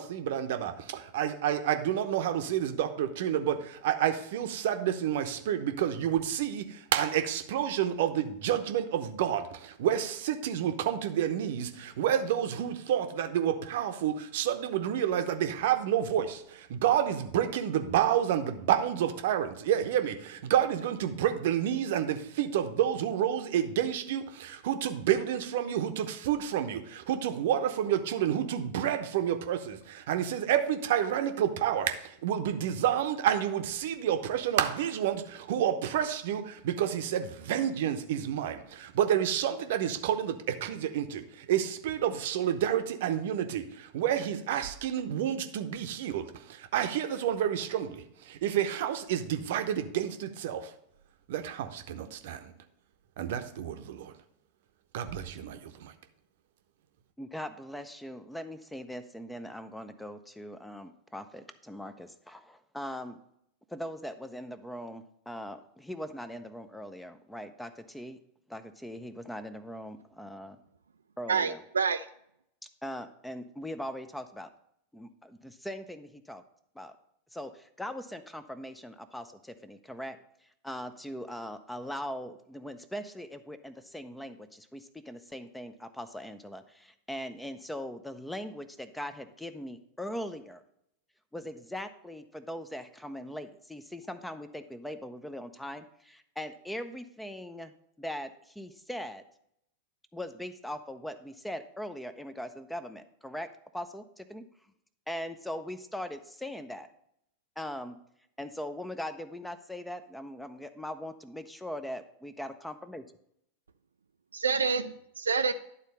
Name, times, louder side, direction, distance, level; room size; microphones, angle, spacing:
voice 1, 0.0-50.7 51.3-52.5 53.2-54.1 54.9-55.9, right 10 dB, 55° right, 0.8 m, -29 dB
voice 2, 57.2-63.2 63.7-68.2 68.5-70.6 71.2-71.6 72.8-74.5 74.9-76.4 76.8-77.0 77.3-80.2 80.6-90.6 91.3-99.2 100.1-103.5 103.7-104.4 105.1-106.9 107.6-108.0 108.4-113.0, equal, 5° left, 0.6 m, -40 dB
voice 3, 71.3-72.0 114.3-115.5, right 5 dB, 75° right, 0.3 m, -28 dB
11.0 x 4.0 x 5.4 m
figure-of-eight pair, 90°, 0 cm